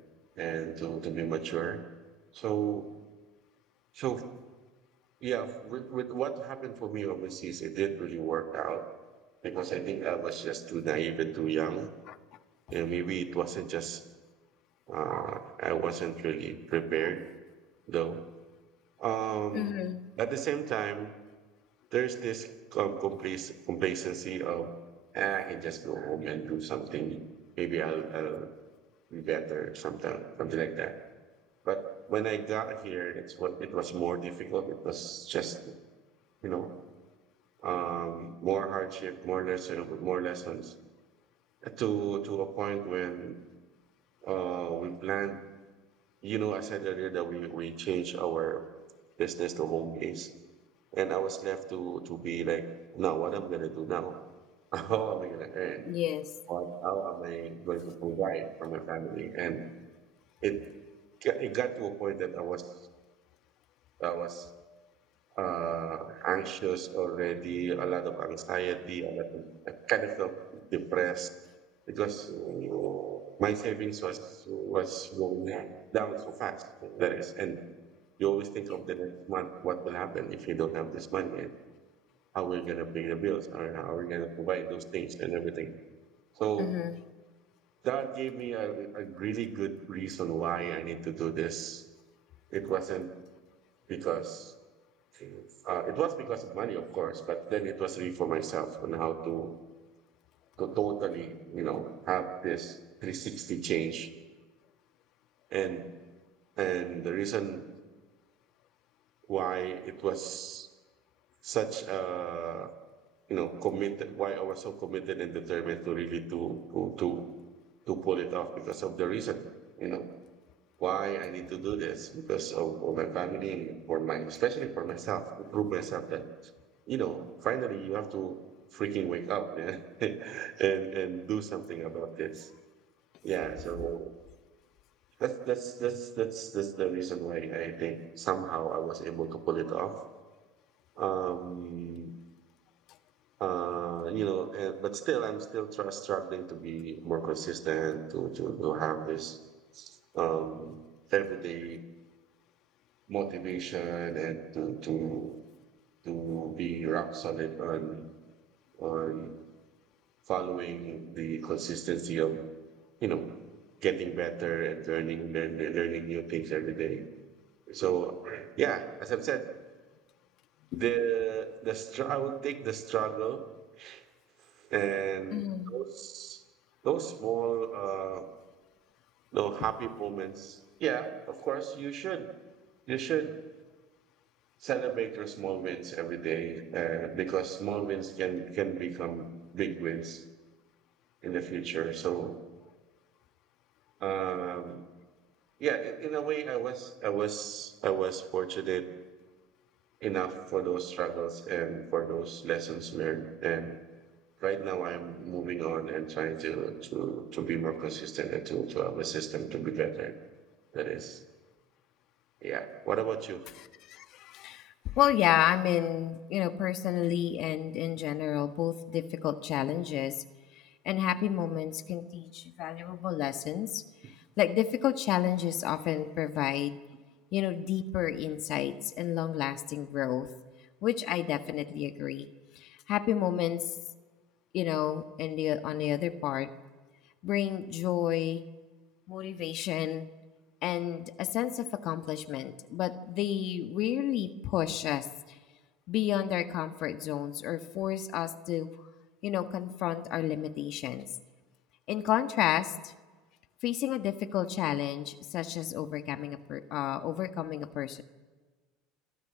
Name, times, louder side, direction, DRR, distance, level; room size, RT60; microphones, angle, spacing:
voice 1, 0.4-1.8 2.3-2.9 3.9-4.3 5.2-8.8 9.4-11.9 12.7-14.0 14.9-17.2 17.9-18.2 19.0-19.8 20.2-21.1 21.9-24.7 25.1-27.2 27.6-28.5 29.1-30.9 31.6-35.7 36.4-36.7 37.6-40.7 41.6-43.4 44.2-45.4 46.2-48.6 49.2-50.3 50.9-52.7 52.9-54.2 54.7-55.9 56.5-59.6 60.4-60.6 61.2-62.7 64.0-64.5 65.3-71.3 71.9-77.6 78.2-81.5 82.3-85.7 86.4-86.8 87.8-91.8 92.5-93.1 93.9-94.5 95.1-99.5 100.6-104.1 105.5-105.9 106.6-107.6 109.3-110.7 111.4-112.7 113.3-117.2 117.9-119.5 119.8-120.1 120.8-126.3 126.9-128.4 128.7-132.5 133.2-134.1 135.2-140.0 141.0-142.1 143.4-149.4 149.7-150.8 151.1-151.8 153.1-155.4 156.0-158.1 158.8-159.3 160.3-162.4 163.0-163.3 163.8-167.0 167.7-169.5 170.7-173.5 173.8-174.0 174.7-176.4 176.8-178.3 179.3-182.3 182.9-183.3 184.6-189.3 189.5-190.2 191.2-192.4 194.0-194.8 195.6-198.8 200.0-203.8 204.4-210.1 210.7-211.2 212.4-213.4, right 10 dB, 55° right, 9 dB, 3.1 m, -33 dB
voice 2, 19.5-20.0 55.9-56.2 86.6-87.0 170.7-170.8 175.3-175.7 213.8-220.2 220.5-223.8 224.4-226.8 227.3-230.3 230.8-232.3 232.5-233.7 234.5-236.5 237.2-238.4 239.1-240.1 240.6-245.4 245.9-248.7 249.2-251.0 251.9-252.9 253.6-258.0, left 12 dB, 55° left, 11 dB, 1.5 m, -31 dB
29.0 x 23.0 x 7.8 m, 1.4 s
hypercardioid pair, 75°, 0 cm